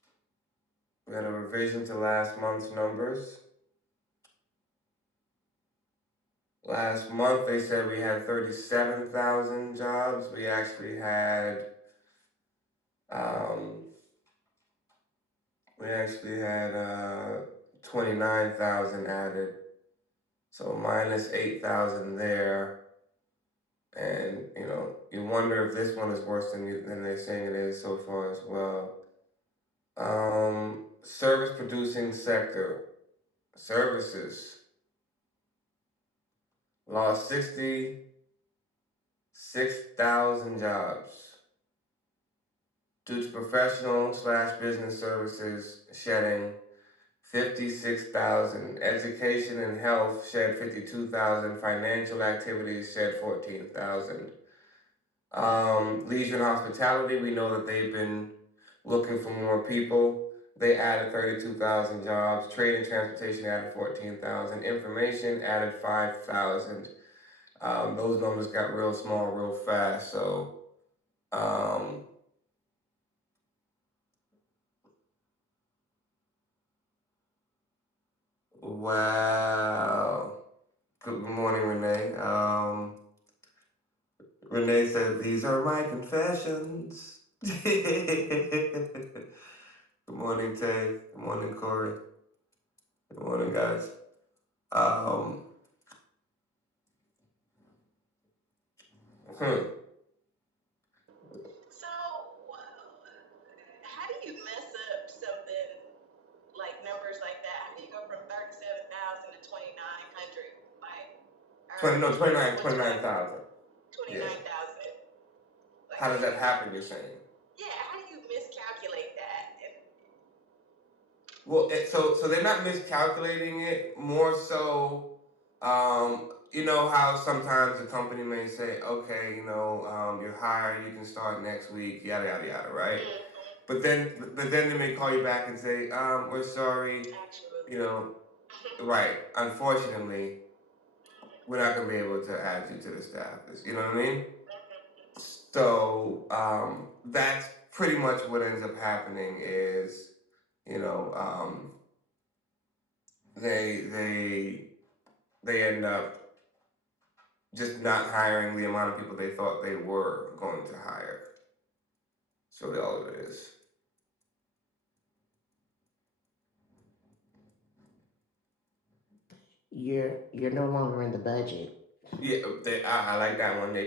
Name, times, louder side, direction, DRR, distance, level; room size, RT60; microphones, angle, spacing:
voice 1, 1.1-3.4 6.6-11.6 13.1-13.8 15.8-17.4 17.8-19.5 20.5-22.7 23.9-28.9 30.0-30.8 31.0-32.8 33.6-34.5 36.9-37.9 39.3-41.3 43.1-46.5 47.3-54.3 55.3-58.3 58.8-60.1 60.6-66.9 67.2-70.5 71.3-72.0 78.6-80.3 81.0-82.9 84.5-89.0 89.3-89.8 90.1-92.0 93.2-93.9 94.7-95.4 99.3-99.7 111.8-113.4 114.1-114.3 116.0-117.1 121.5-125.0 125.6-126.2 126.5-133.0 133.7-137.0 137.7-138.0 138.8-140.3 141.5-144.2 145.2-150.1 150.7-151.7 153.4-154.6 155.4-156.1 157.5-161.2 162.5-163.5 172.2-173.8, left 1 dB, 10° left, -2 dB, 3.7 m, -30 dB
voice 2, 101.1-113.0 113.7-116.4 117.0-121.0 121.2-121.5 132.9-133.7 137.1-137.9 138.4-138.9 140.2-141.5 143.0-143.7 144.5-145.5, right 6 dB, 50° right, 5 dB, 1.4 m, -41 dB
voice 3, 169.7-171.7 172.1-172.2, left 4 dB, 30° left, 3 dB, 1.0 m, -31 dB
8.2 x 7.8 x 3.3 m, 0.70 s
cardioid pair, 90°, 30 cm